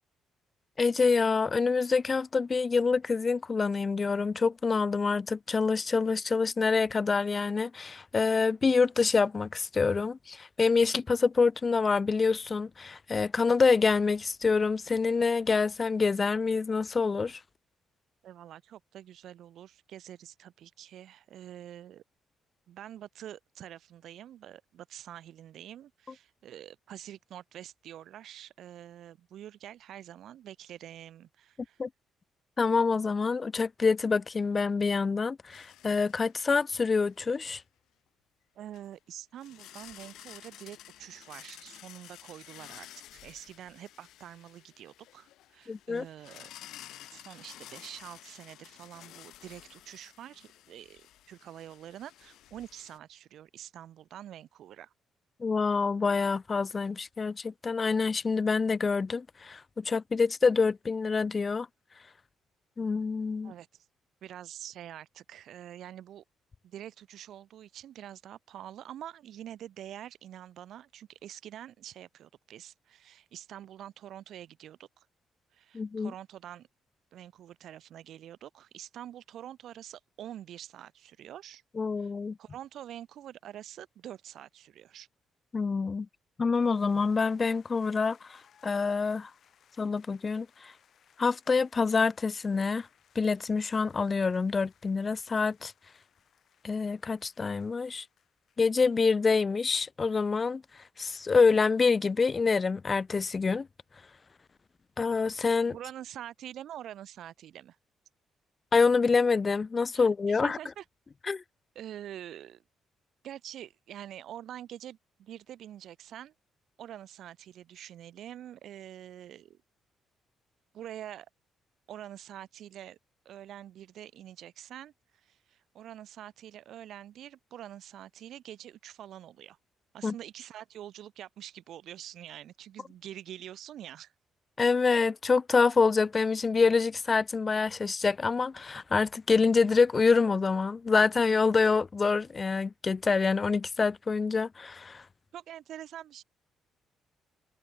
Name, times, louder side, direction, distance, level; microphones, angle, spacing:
voice 1, 0.8-17.4 31.8-31.9 32.6-37.6 45.7-46.0 55.4-61.7 62.8-63.5 75.7-76.1 81.8-82.4 85.5-86.1 86.4-89.3 89.8-90.7 91.2-92.9 93.2-95.7 96.6-98.0 98.6-100.6 101.0-103.7 105.0-105.7 108.7-110.6 111.3-111.4 130.0-130.1 134.6-145.0, left 4 dB, 35° left, 0.5 m, -26 dB
voice 2, 18.2-22.0 22.7-31.8 38.6-46.5 47.1-51.0 51.3-54.9 63.4-63.7 64.2-66.2 66.6-75.1 75.5-76.7 77.1-81.6 82.0-82.1 82.4-85.1 105.7-107.8 109.9-110.8 111.7-112.6 113.2-116.3 116.8-119.6 120.7-121.3 121.9-123.0 123.2-129.6 129.9-134.1 145.3-146.2, right 11 dB, 75° right, 2.3 m, -46 dB
sound 1, 35.5-36.5 36.9-37.0 38.7-38.8 39.4-53.0, left 13 dB, 85° left, 3.7 m, -52 dB
sound 2, 86.5-99.2, left 8 dB, 60° left, 5.2 m, -65 dB
cardioid pair, 90°, 0 cm